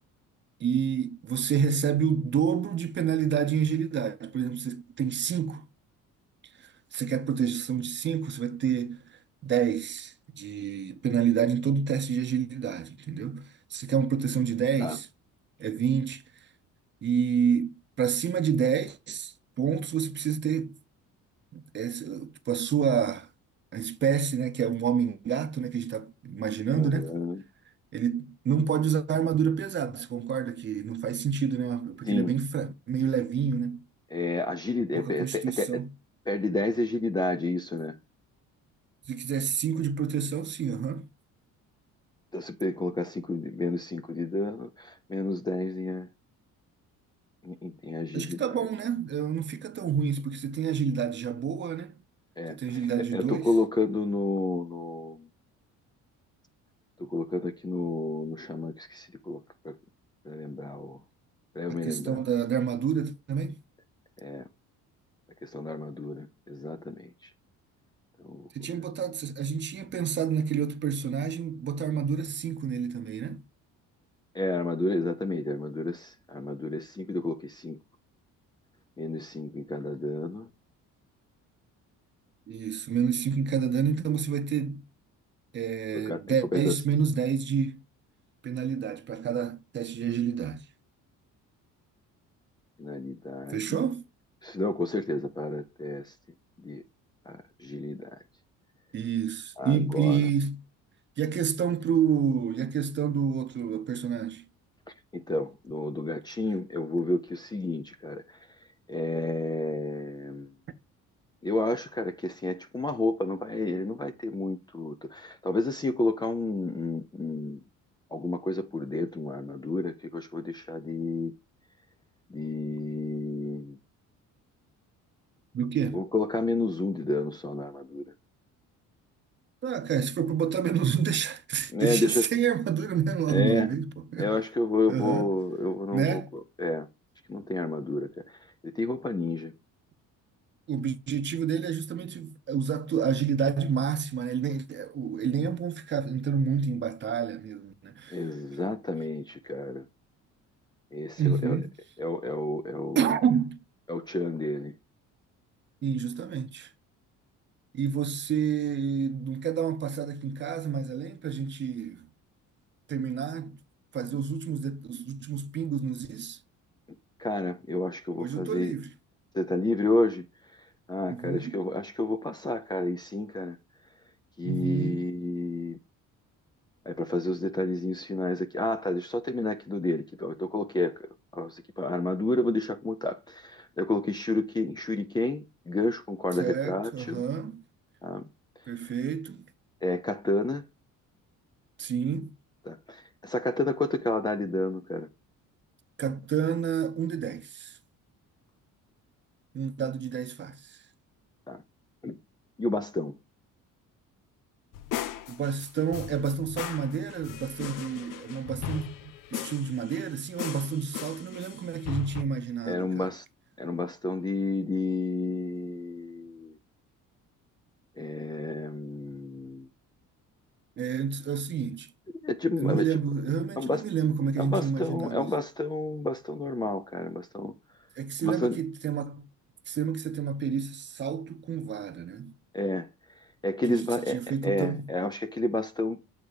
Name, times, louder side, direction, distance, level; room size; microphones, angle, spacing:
voice 1, 0.6-5.6 6.6-9.0 9.4-15.1 15.6-16.2 17.0-20.8 21.5-23.3 23.7-27.1 27.9-33.8 34.9-35.9 39.1-41.1 48.1-51.9 52.5-53.5 61.7-63.6 68.5-73.4 82.5-84.8 85.5-87.8 88.4-90.6 93.5-94.0 98.9-100.6 101.2-104.4 125.5-126.0 129.6-134.3 134.9-135.3 135.9-136.3 140.7-148.2 151.2-151.7 153.0-153.6 155.8-156.7 157.7-162.0 162.9-163.6 163.9-166.4 168.2-168.9 171.1-171.6 174.4-175.1 186.4-187.6 188.7-189.4 191.8-192.3 196.0-197.8 199.5-200.8 205.3-213.1 220.8-221.9 222.6-225.3 228.0-229.3 229.7-232.3 233.7-234.9, right 7 dB, 35° right, 0.8 m, -29 dB
voice 2, 26.7-27.4 32.1-32.3 34.1-35.8 36.3-37.9 42.3-46.1 47.4-48.7 52.4-55.3 57.0-59.8 60.2-61.0 61.5-62.2 64.2-64.4 65.4-67.1 68.2-68.5 74.3-77.8 79.0-80.5 85.9-86.2 86.5-86.8 92.8-93.8 94.4-96.1 96.6-96.8 97.3-98.2 99.6-100.2 105.1-108.5 108.9-110.5 111.4-117.6 118.1-121.3 122.3-123.8 125.9-128.0 131.7-132.3 133.3-133.7 134.2-136.2 136.6-136.9 137.3-139.5 148.1-149.8 150.9-151.6 152.0-153.1 153.9-154.7 167.2-168.7 169.3-170.3 170.9-173.6 174.4-175.8 176.9-187.2 188.0-188.3 188.8-188.9 189.8-190.6 192.7-195.1 201.5-201.6 202.0-202.2 202.6-203.2 212.7-213.2 213.6-216.6 218.0-219.7 222.2-222.9 223.6-223.8 224.4-227.5 228.2-228.6 232.5-232.9 233.4-236.0, left 2 dB, 15° left, 0.5 m, -30 dB
Drum Solo, 204.7-210.1 210.4-212.2, left 11 dB, 70° left, 0.8 m, -38 dB
8.2 x 3.5 x 4.8 m
cardioid pair, 155°, 32 cm